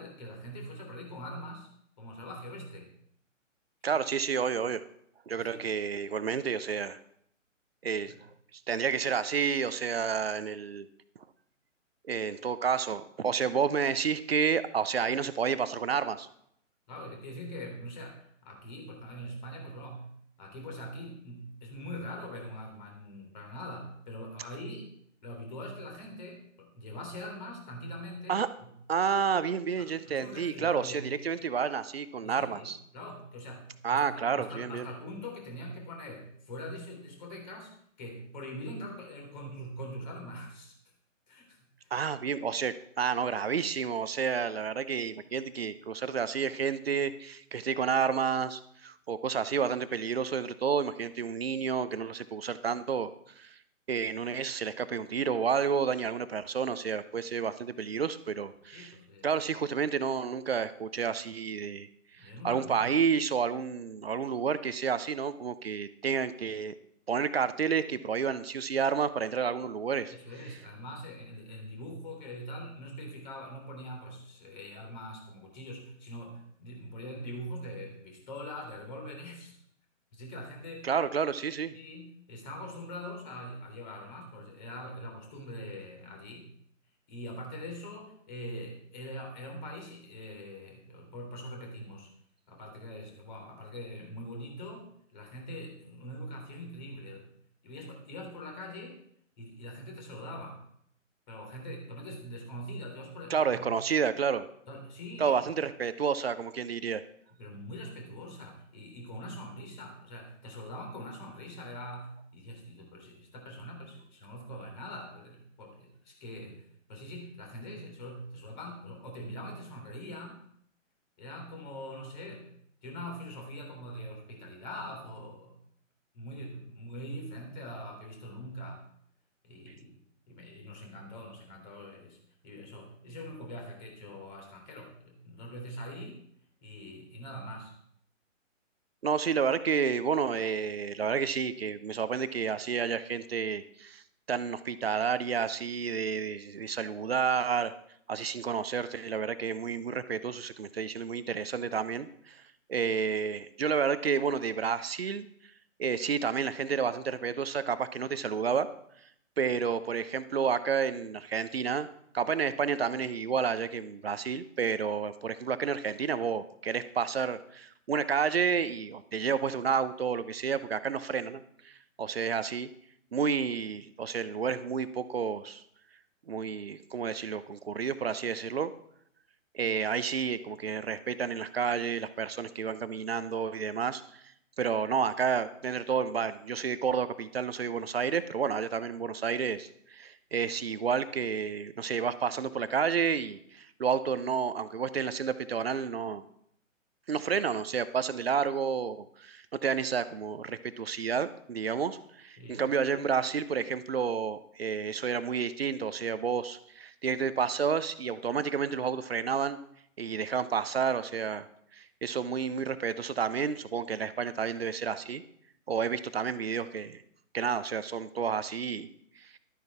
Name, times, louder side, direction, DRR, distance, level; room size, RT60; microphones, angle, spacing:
voice 1, 0.0-1.7 2.0-2.9 5.4-5.6 8.1-8.2 16.9-20.1 20.4-24.9 25.2-28.7 29.8-31.1 32.2-32.7 32.9-37.7 38.0-40.7 41.3-41.9 58.7-59.3 62.2-62.9 70.1-79.5 80.1-80.9 81.7-86.5 87.1-92.1 92.5-97.3 97.6-99.0 99.4-100.6 101.3-103.7 104.7-105.4 107.4-120.4 121.2-122.5 122.8-125.6 126.1-128.8 129.4-130.0 130.3-132.2 132.4-136.2 136.6-137.7 202.4-202.6, equal, 35° left, 2 dB, 3.4 m, -43 dB
voice 2, 3.8-4.8 5.3-7.0 7.8-8.1 8.5-10.9 12.1-16.3 28.3-28.5 28.9-32.8 33.8-34.9 41.9-53.6 53.9-58.9 59.2-61.9 62.2-66.7 67.1-70.1 80.8-81.7 103.3-104.5 105.2-107.0 139.0-144.0 144.3-147.7 148.1-152.4 152.7-155.3 155.8-158.7 159.4-161.9 162.1-172.7 173.1-175.6 176.3-178.7 179.5-184.2 184.6-196.2 197.1-209.6 210.0-211.5 211.7-215.2 215.7-217.0 217.3-218.9 219.2-219.4, right 6 dB, 50° right, 14 dB, 0.7 m, -30 dB
12.0 x 9.1 x 4.6 m, 0.69 s
figure-of-eight pair, 135°, 39 cm